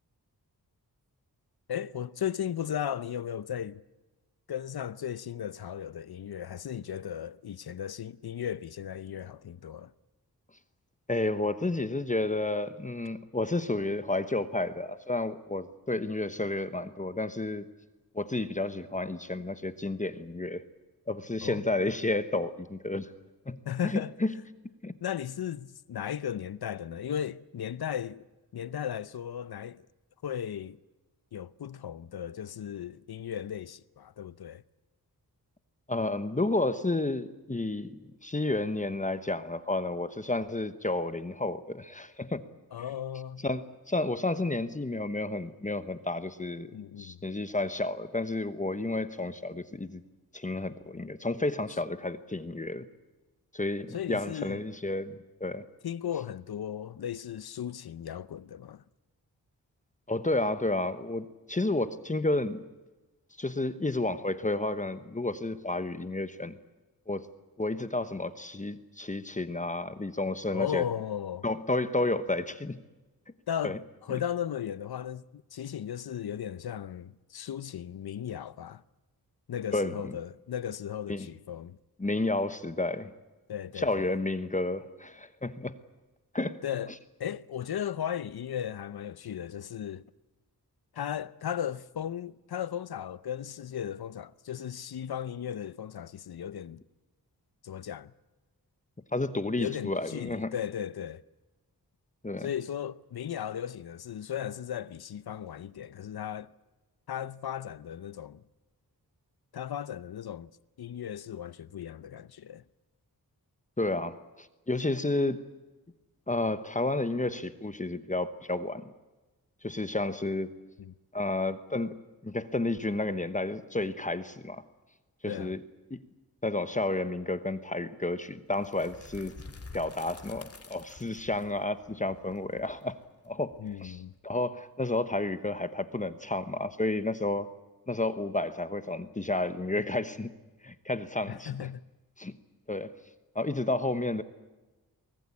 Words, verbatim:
哎，我最近不知道你有没有在跟上最新的潮流的音乐，还是你觉得以前的新音乐比现在音乐好听多了？哎，我自己是觉得，嗯，我是属于怀旧派的啊，虽然我对音乐涉猎蛮多，但是我自己比较喜欢以前的那些经典音乐，而不是现哦，在的一些抖音歌。那你是哪一个年代的呢？因为年代年代来说，哪一会有不同的就是音乐类型嘛，对不对？呃，如果是以西元年来讲的话呢，我是算是九零后的，哦，算算我算是年纪没有没有很没有很大，就是嗯嗯，年纪算小的，但是我因为从小就是一直听很多音乐，从非常小就开始听音乐了，所以所以你养成了一是些呃听过很多类似抒情摇滚的吗？哦对啊对啊，我其实我听歌的，就是一直往回推的话，可能如果是华语音乐圈，我我一直到什么齐齐秦啊、李宗盛那些都哦，都都有在听，对。到回到那么远的话，那齐秦就是有点像抒情民谣吧，那个时候对，的那个时候的曲民风。民谣时代，对对校园对民歌，对，哎，我觉得华语音乐还蛮有趣的，就是它它的风它的风潮跟世界的风潮，就是西方音乐的风潮，其实有点怎么讲，它是独立有点出来距离。的，对对对，所以对说民谣流行的是虽然是在比西方晚一点，可是它它发展的那种它发展的那种音乐是完全不一样的感觉。对啊，尤其是呃台湾的音乐起步其实比较比较晚，就是像是嗯，呃邓你看邓丽君那个年代就是最一开始嘛，就是对啊，一那种校园民歌跟台语歌曲，当出来是表达什么哦思乡啊思乡氛围啊，然后嗯，然后那时候台语歌还还不能唱嘛，所以那时候那时候伍佰才会从地下音乐开始开始唱起，对，然后一直到后面的。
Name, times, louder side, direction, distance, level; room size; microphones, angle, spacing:
voice 1, 1.7-3.8 4.5-9.9 21.4-21.6 23.6-24.1 25.0-28.2 28.5-29.8 30.2-30.8 31.3-34.6 42.7-43.4 46.7-47.2 53.9-54.6 55.8-58.8 70.5-71.4 73.5-73.8 74.1-78.8 79.5-81.8 83.5-84.1 86.6-86.9 87.2-90.0 90.9-96.8 97.6-98.1 99.6-101.2 102.4-106.5 107.1-108.4 109.5-110.5 110.8-112.6 120.8-120.9 125.3-125.5 133.6-134.1 141.3-141.8, left 9 dB, 75° left, 0.8 m, -36 dB
voice 2, 11.1-17.6 18.1-20.6 21.1-23.1 23.5-24.3 24.8-24.9 35.9-42.5 43.4-46.7 47.0-50.0 50.3-52.8 53.5-55.6 60.1-62.6 63.4-66.6 67.1-67.3 67.6-70.8 71.4-72.8 73.6-73.8 79.7-80.2 81.1-81.3 82.0-83.1 83.8-85.7 86.3-86.6 99.1-100.5 102.2-102.5 113.8-115.4 116.3-118.9 119.6-120.5 121.1-124.6 125.2-125.6 125.9-126.0 126.4-129.3 129.7-133.0 133.2-134.0 134.2-137.5 137.9-140.3 140.6-141.7 142.2-142.3 142.7-142.9 143.3-144.2, left 2 dB, 20° left, 1.1 m, -31 dB
sound 1, 128.5-134.3, left 3 dB, 40° left, 2.3 m, -49 dB
24.0 x 19.5 x 8.5 m
wide cardioid pair, 115°, 38 cm